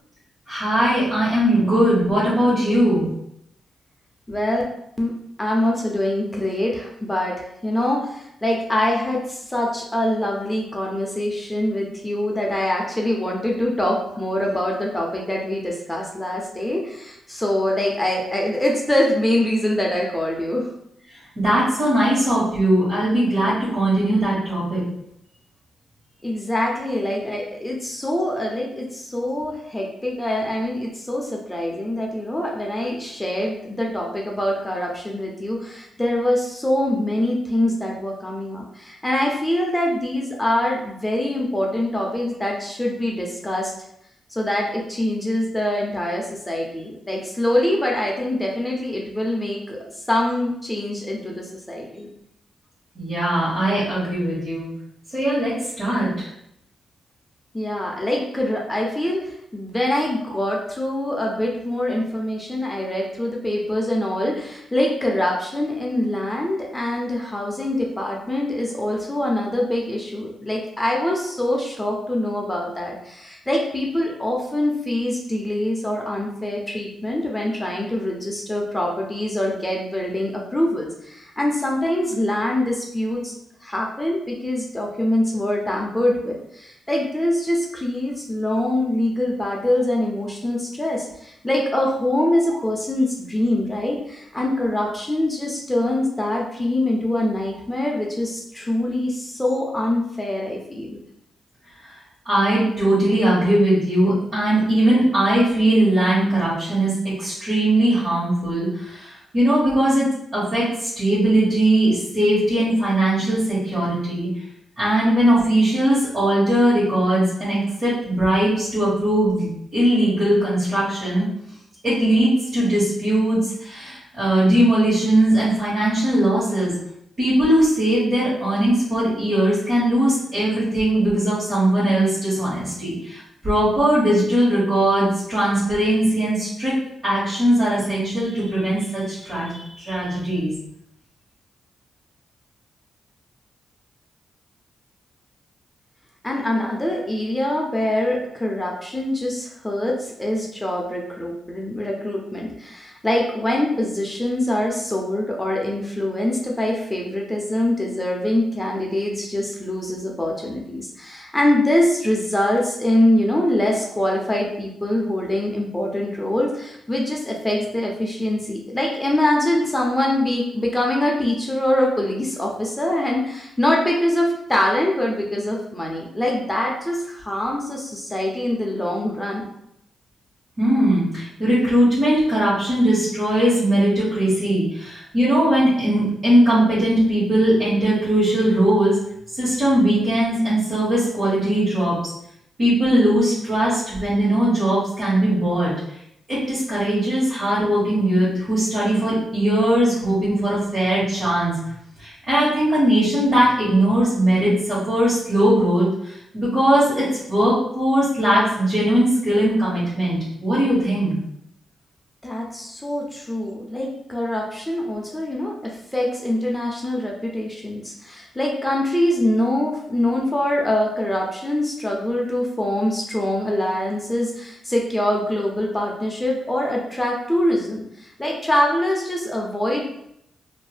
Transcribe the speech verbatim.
Hi, I am good. What about you? Well, mm, I'm also doing great, but you know, like I had such a lovely conversation with you that I actually wanted to talk more about the topic that we discussed last day. So, like, I, I it's the main reason that I called you. That's so nice of you. I'll be glad to continue that topic. Exactly, like I, it's so uh, like it's so hectic. I, I mean, it's so surprising that you know when I shared the topic about corruption with you, there were so many things that were coming up, and I feel that these are very important topics that should be discussed so that it changes the entire society. Like slowly, but I think definitely it will make some change into the society. Yeah, I agree with you. So, yeah, let's start. Yeah, like r- I feel when I got through a bit more information, I read through the papers and all, like corruption in land and housing department is also another big issue. Like I was so shocked to know about that. Like people often face delays or unfair treatment when trying to register properties or get building approvals. And sometimes land disputes happen because documents were tampered with, like this just creates long legal battles and emotional stress. Like a home is a person's dream, right? And corruption just turns that dream into a nightmare, which is truly so unfair, I feel. I totally agree with you, and even I feel land corruption is extremely harmful. You know, because it affects stability, safety, and financial security. And when officials alter records and accept bribes to approve illegal construction, it leads to disputes, uh, demolitions, and financial losses. People who save their earnings for years can lose everything because of someone else's dishonesty. Proper digital records, transparency, and strict actions are essential to prevent such tra- tragedies. And another area where corruption just hurts is job recruit- recruitment. Like when positions are sold or influenced by favoritism, deserving candidates just loses opportunities. And this results in, you know, less qualified people holding important roles, which just affects the efficiency. Like imagine someone be, becoming a teacher or a police officer and not because of talent but because of money, like that just harms the society in the long run. Hmm. Recruitment corruption destroys meritocracy. You know, when in, incompetent people enter crucial roles, system weakens and service quality drops. People lose trust when they know jobs can be bought. It discourages hardworking youth who study for years hoping for a fair chance. And I think a nation that ignores merit suffers slow growth because its workforce lacks genuine skill and commitment. What do you think? That's so true. Like corruption also, you know, affects international reputations. Like countries know, known for uh, corruption struggle to form strong alliances, secure global partnership, or attract tourism. Like travelers just avoid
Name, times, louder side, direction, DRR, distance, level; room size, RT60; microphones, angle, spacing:
voice 1, 0.5-3.1 21.1-24.8 52.9-54.7 55.1-56.3 102.2-106.9 107.2-114.3 114.8-119.4 119.7-121.3 121.8-126.7 127.2-136.7 137.0-140.5 180.6-189.0 189.3-192.0 192.6-195.7 196.3-201.5 202.0-211.2, right 1 dB, 40° right, -10 dB, 1.4 m, -19 dB
voice 2, 4.3-4.6 5.0-5.1 5.4-7.3 7.6-20.7 26.2-43.7 44.3-49.8 50.1-52.1 57.5-83.3 83.6-101.0 146.2-179.4 212.2-229.8, left 1 dB, 15° left, -1 dB, 0.6 m, -24 dB
2.6 x 2.1 x 3.3 m, 0.76 s
cardioid pair, 60°, 0 cm